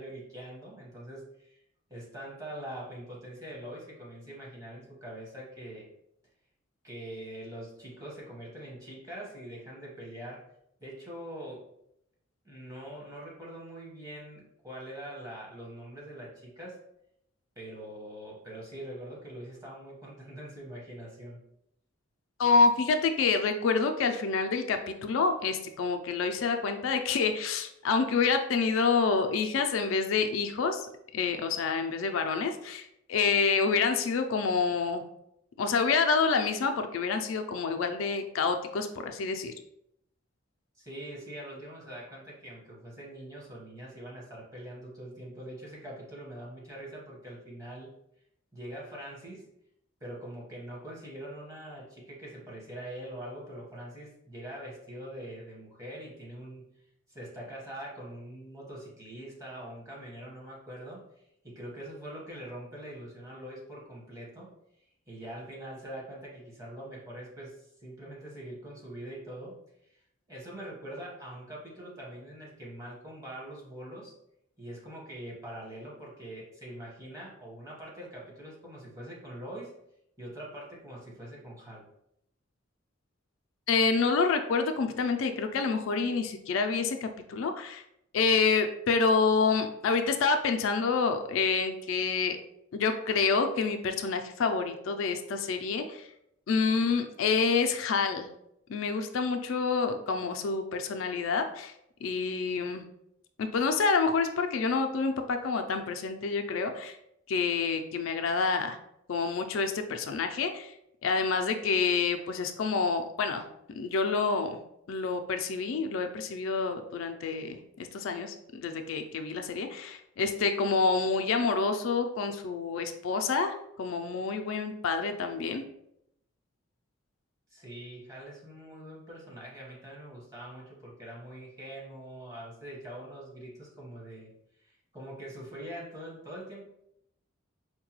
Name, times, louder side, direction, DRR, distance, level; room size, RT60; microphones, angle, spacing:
voice 1, 0.0-1.6 1.9-5.9 6.8-10.4 10.8-11.6 12.4-16.8 17.5-21.4 40.7-47.9 48.5-49.4 50.0-56.7 57.1-64.5 65.1-69.6 69.8-70.0 70.3-74.1 74.6-79.7 80.2-81.8 127.5-134.3 134.6-136.6, right 1 dB, 15° right, -4 dB, 1.2 m, -43 dB
voice 2, 22.4-35.0 35.6-39.5 83.7-87.8 88.1-92.4 92.7-96.1 96.5-98.3 98.7-101.7 102.0-102.8 103.4-107.0 107.3-108.8 109.1-110.7 111.0-113.4 113.7-114.6 114.9-125.7, left 4 dB, 70° left, 6 dB, 0.4 m, -28 dB
4.6 x 2.2 x 2.9 m, 0.77 s
head